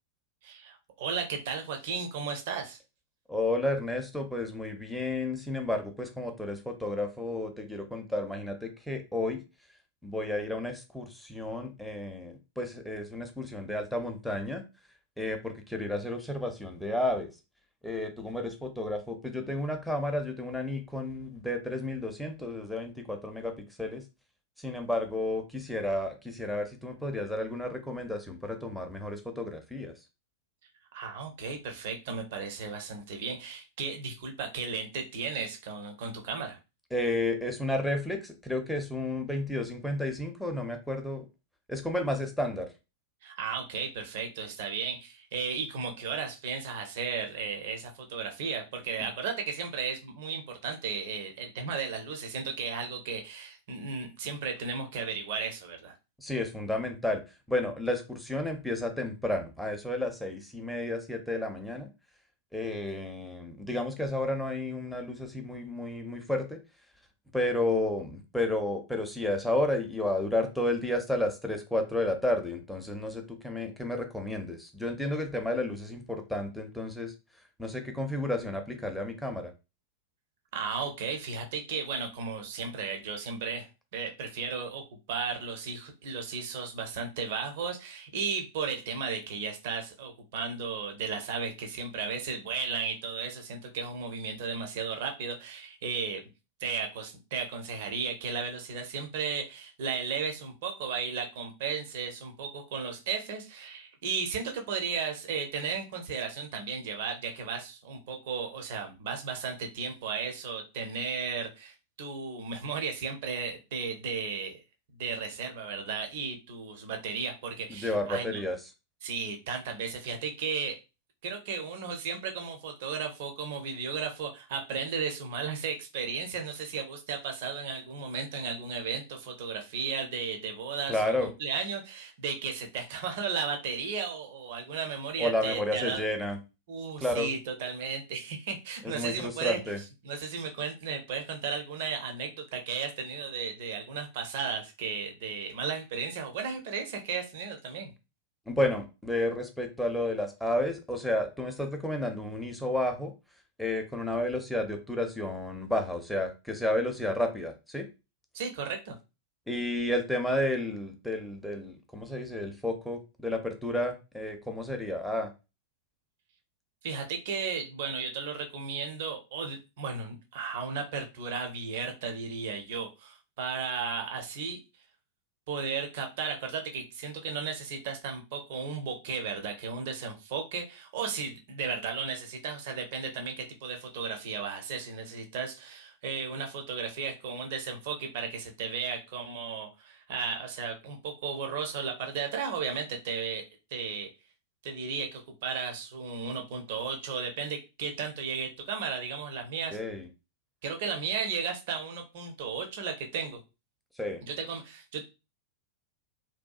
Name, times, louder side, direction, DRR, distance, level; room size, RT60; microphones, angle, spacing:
voice 1, 0.4-2.8 30.9-36.6 43.2-55.9 80.5-96.2 96.6-114.6 115.0-118.4 119.0-120.8 121.2-136.0 136.7-139.6 140.0-147.9 158.3-158.9 166.8-174.6 175.5-193.5 193.7-194.1 194.6-199.8 200.6-203.4 204.2-205.0, right 5 dB, 55° right, 4 dB, 0.5 m, -35 dB
voice 2, 3.3-9.4 10.0-14.6 15.2-17.3 17.8-24.0 24.6-29.9 36.9-41.3 41.7-42.7 49.0-49.1 56.2-57.2 57.5-61.9 62.5-66.6 67.3-77.1 77.6-79.5 117.7-118.6 130.9-131.3 135.2-136.4 137.0-137.3 138.8-139.8 148.5-153.1 153.6-157.9 159.5-165.3 199.7-200.1 204.0-204.2, left 1 dB, ahead, 4 dB, 0.5 m, -32 dB
2.7 x 2.2 x 2.3 m, 0.28 s
figure-of-eight pair, 90°, 0 cm